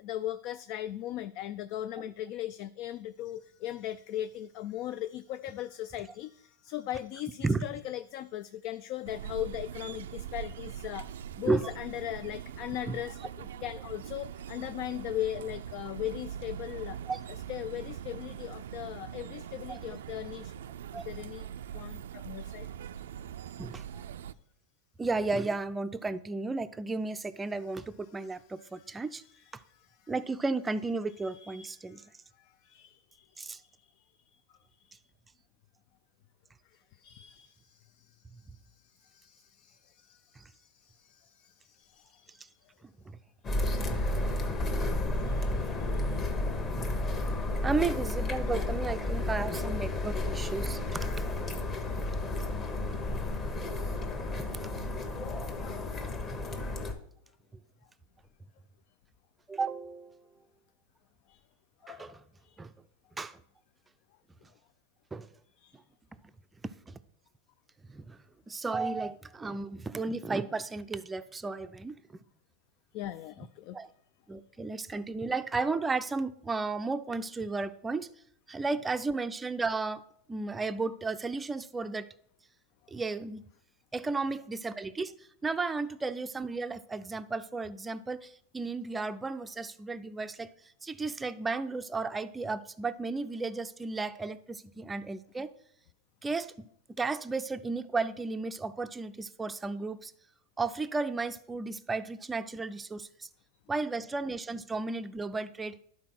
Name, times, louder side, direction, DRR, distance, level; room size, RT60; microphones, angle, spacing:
voice 1, 0.0-11.1 11.4-17.0 17.3-20.5 20.9-21.5 21.7-22.7 28.1-30.1 31.1-32.1 32.4-33.9 34.8-34.9 37.0-38.2 38.4-38.5 38.8-42.4 45.1-46.3 61.3-61.4 61.8-62.6 65.6-65.8 72.9-73.8, left 13 dB, 50° left, 12 dB, 0.3 m, -39 dB
sound 1, 9.0-24.3, right 9 dB, 90° right, 0.4 m, -42 dB
voice 2, 23.6-24.0 25.0-29.2 30.1-32.0 33.4-33.6 40.4-40.5 42.8-43.2 43.8-44.0 44.9-45.2 46.8-46.9 47.6-51.3 54.4-54.6 59.5-60.2 61.9-62.2 62.6-62.7 63.2-63.4 65.1-65.3 66.6-67.0 67.9-68.2 68.5-72.0 73.7-73.9 74.3-78.1 78.5-80.0 80.3-82.1 82.9-83.4 83.9-85.1 85.4-90.5 90.8-95.5 96.2-96.7 97.0-100.1 100.6-103.3 103.7-105.8, right 3 dB, 10° right, 10 dB, 0.5 m, -34 dB
sound 2, 43.4-56.9, left 2 dB, 25° left, 1.3 m, -32 dB
11.5 x 4.1 x 6.0 m, 0.66 s
supercardioid pair, 140°, 0 cm